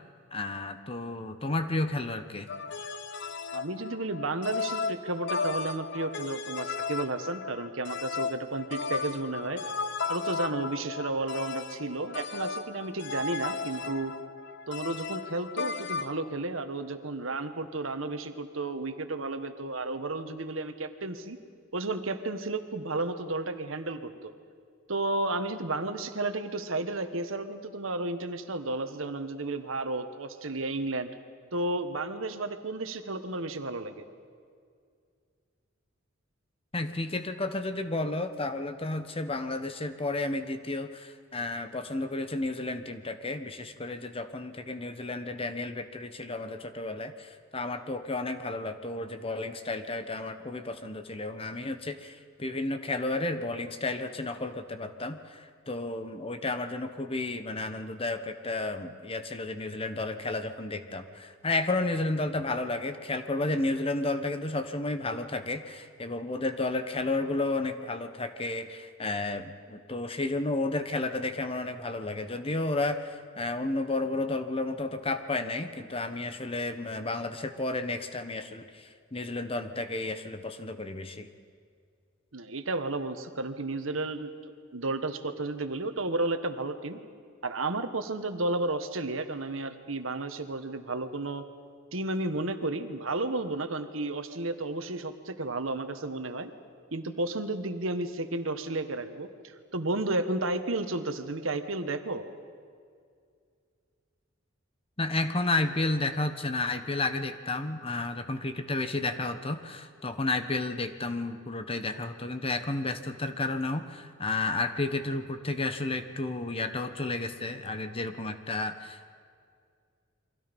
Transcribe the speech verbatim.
তো তোমার প্রিয় খেলোয়াড় কে? আমি যদি বলি বাংলাদেশের প্রেক্ষাপটে, তাহলে আমার প্রিয় খেলোয়াড় তোমার সাকিব আল হাসান। কারণ কি, আমার কাছে ওকে একটা কমপ্লিট প্যাকেজ মনে হয়। আর তো জানো বিশ্বসেরা অলরাউন্ডার ছিল, এখন আছে কিনা আমি ঠিক জানি না, কিন্তু তোমারও যখন খেলতো তো খুব ভালো খেলে। আর ও যখন রান করতো, রানও বেশি করতো, উইকেটও ভালো পেত। আর ওভারঅল যদি বলি আমি ক্যাপ্টেন্সি, ও যখন ক্যাপ্টেন ছিল খুব ভালো মতো দলটাকে হ্যান্ডেল করতো। তো আমি যদি বাংলাদেশের খেলাটাকে একটু সাইডে রাখি, এছাড়াও কিন্তু তোমার আরো ইন্টারন্যাশনাল দল আছে, যেমন আমি যদি বলি ভারত, অস্ট্রেলিয়া, ইংল্যান্ড। তো বাংলাদেশ বাদে কোন দেশের খেলা তোমার বেশি ভালো লাগে? হ্যাঁ, ক্রিকেটের কথা যদি বলো তাহলে তো হচ্ছে বাংলাদেশের পরে আমি দ্বিতীয় আহ, পছন্দ করি হচ্ছে নিউজিল্যান্ড টিমটাকে। বিশেষ করে যে যখন থেকে নিউজিল্যান্ডে ড্যানিয়েল ভেট্টরি ছিল আমাদের ছোটবেলায়, তো আমার তো ওকে অনেক ভালো লাগতো। ওর যে বোলিং স্টাইলটা এটা আমার খুবই পছন্দ ছিল, এবং আমি হচ্ছে বিভিন্ন খেলোয়াড়ের বোলিং স্টাইল হচ্ছে নকল করতে পারতাম। তো ওইটা আমার জন্য খুবই মানে আনন্দদায়ক একটা ইয়া ছিল যে নিউজিল্যান্ড দলের খেলা যখন দেখতাম। আর এখনও নিউজিল্যান্ড দলটা ভালো লাগে। খেয়াল করবা যে নিউজিল্যান্ড দলটা কিন্তু সবসময় ভালো থাকে, এবং ওদের দলের খেলোয়াড়গুলো অনেক ভালো থাকে। আহ, তো সেই জন্য ওদের খেলাটা দেখে আমার অনেক ভালো লাগে। যদিও ওরা আহ, অন্য বড় বড় দলগুলোর মতো অত কাপ পায় নাই, কিন্তু আমি আসলে উম, বাংলাদেশের পরে নেক্সট আমি আসলে নিউজিল্যান্ড দলটাকেই আসলে পছন্দ করি বেশি। না, এটা ভালো বলছো। কারণ কি, নিউজিল্যান্ড দলটার কথা যদি বলি, ওটা ওভারঅল একটা ভালো টিম। আর আমার পছন্দের দল আবার অস্ট্রেলিয়া। কারণ আমি আর কি বাংলাদেশের পর যদি ভালো কোনো টিম আমি মনে করি, ভালো বলবো না, কারণ কি অস্ট্রেলিয়া তো অবশ্যই সব থেকে ভালো আমার কাছে মনে হয়, কিন্তু পছন্দের দিক দিয়ে আমি সেকেন্ড অস্ট্রেলিয়াকে রাখবো। তো বন্ধু, এখন তো আইপিএল চলতেছে, তুমি কি আইপিএল দেখো? না, এখন আইপিএল দেখা হচ্ছে না। আইপিএল আগে দেখতাম, আহ, যখন ক্রিকেটটা বেশি দেখা হতো তখন আইপিএল দেখতাম, পুরোটাই দেখা হতো। কিন্তু এখন ব্যস্ততার কারণেও আহ, আর ক্রিকেটের উপর থেকে আসলে একটু ইয়াটাও চলে গেছে, আগের যেরকম একটা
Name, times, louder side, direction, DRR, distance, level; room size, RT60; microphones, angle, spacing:
voice 1, 0.3-2.5 36.7-81.3 105.0-119.1, left 2 dB, 30° left, 9 dB, 1.2 m, -32 dB
sound 1, 2.5-16.1, left 4 dB, 60° left, 0.8 m, -35 dB
voice 2, 3.5-9.6 10.1-14.1 14.7-21.4 21.7-24.3 24.9-31.1 31.5-34.0 82.3-84.3 84.7-87.0 87.4-91.4 91.9-96.5 96.9-102.3, right 2 dB, 90° right, 8 dB, 1.5 m, -32 dB
29.5 x 23.5 x 5.4 m, 2.2 s
head